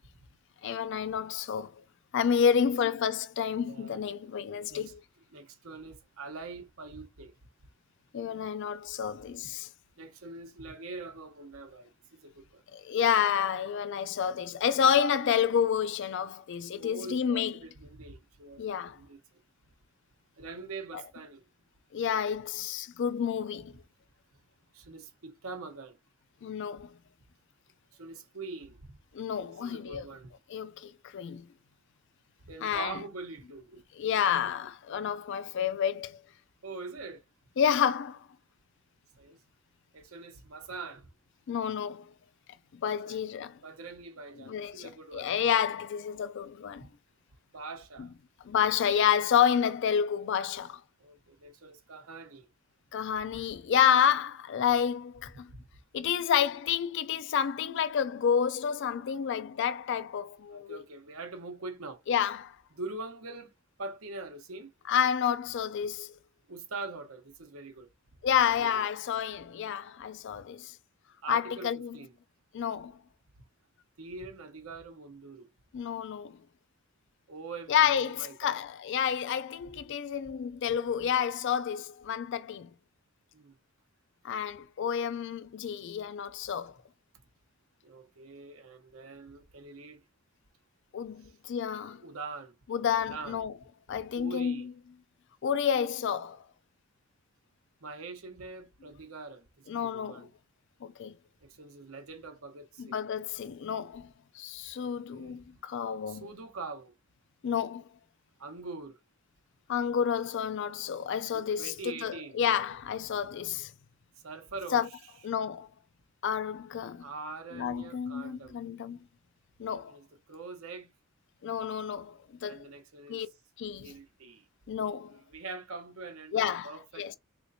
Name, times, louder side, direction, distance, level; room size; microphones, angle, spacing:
voice 1, 0.6-1.8 2.1-5.0 8.1-9.7 12.7-17.6 18.6-19.0 20.9-21.0 21.9-23.8 26.4-27.0 29.1-30.1 30.5-31.5 32.6-33.0 34.0-36.2 37.6-38.3 41.5-42.1 42.7-43.6 44.5-46.8 48.0-48.1 48.5-50.8 52.9-55.5 55.9-60.8 62.1-62.6 64.9-66.1 68.2-70.8 71.3-72.0 72.5-73.0 75.7-76.4 77.7-82.7 84.2-86.8 90.9-92.1 92.7-93.5 93.9-94.7 95.4-96.4 99.7-100.3 100.8-101.2 102.8-106.3 107.4-107.9 109.7-113.7 114.7-114.9 115.2-115.7 116.2-117.1 117.5-119.1 119.6-120.0 121.4-122.7 123.1-123.3 123.6-123.9 124.7-125.2 126.3-126.7 127.0-127.2, left 8 dB, 60° left, 0.4 m, -29 dB
voice 2, 3.5-4.0 4.7-4.9 5.3-7.3 10.0-12.6 16.7-18.6 18.9-19.2 20.4-21.4 24.7-26.0 28.0-28.9 29.4-30.3 32.5-33.8 36.6-37.2 39.2-39.4 39.9-41.1 43.0-43.2 43.6-45.3 46.8-46.9 47.5-48.1 51.0-52.5 53.3-53.4 55.5-55.6 60.5-62.0 62.7-63.5 63.8-64.7 66.5-67.9 68.6-68.9 71.2-72.1 74.0-75.5 77.3-78.6 83.3-83.5 87.8-90.0 92.0-92.5 93.0-93.5 94.2-94.7 97.8-99.4 99.7-100.3 101.4-103.0 104.7-105.6 106.1-106.9 108.4-109.0 111.3-112.4 114.2-115.0 117.0-118.5 119.9-120.9 122.5-123.2 123.8-124.4 125.3-127.2, right 3 dB, 85° right, 0.9 m, -43 dB
4.0 x 3.0 x 2.6 m
head